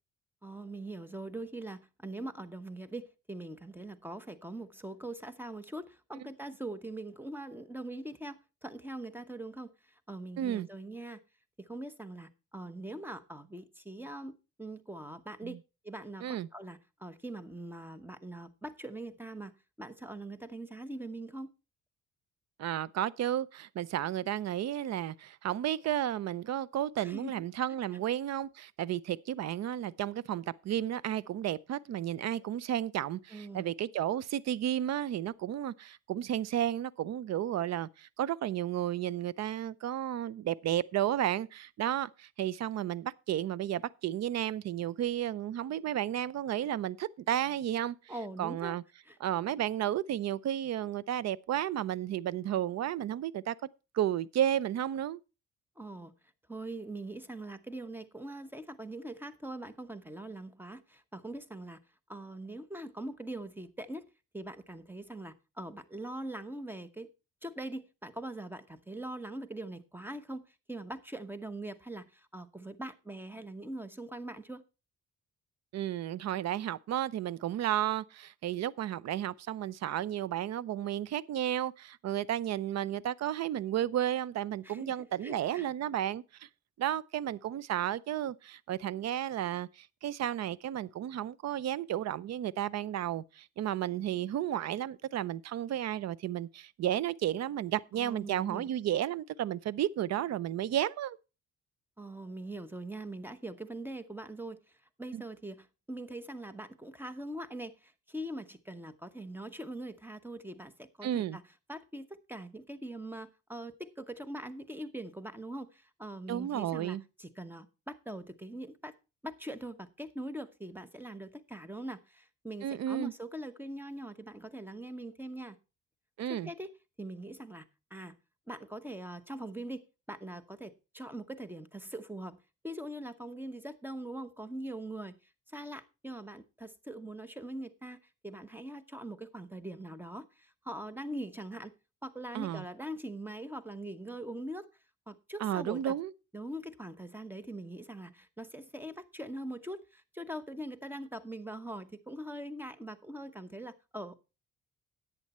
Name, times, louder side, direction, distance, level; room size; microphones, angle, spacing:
voice 1, 0.4-11.2 11.6-15.6 15.8-21.5 27.0-27.4 33.3-33.7 48.1-48.7 49.1-49.2 55.8-56.1 56.5-61.8 62.1-64.0 64.3-67.1 67.4-74.6 84.6-85.7 97.9-98.7 102.0-104.6 105.0-118.9 119.2-125.6 126.3-126.7 127.0-128.2 128.5-135.2 135.5-141.7 142.0-144.7 145.1-146.0 146.3-154.1, right 1 dB, 5° right, 1.0 m, -42 dB
voice 2, 10.4-10.7 15.4-15.6 16.2-16.5 22.6-48.0 48.4-48.8 49.2-53.5 53.9-55.2 75.7-86.5 86.8-101.2 105.1-105.2 111.0-111.4 116.3-117.0 122.6-123.1 126.2-126.5 142.3-142.6 145.4-146.1, right 11 dB, 60° right, 0.6 m, -33 dB
10.5 x 8.2 x 4.3 m
cardioid pair, 90°, 30 cm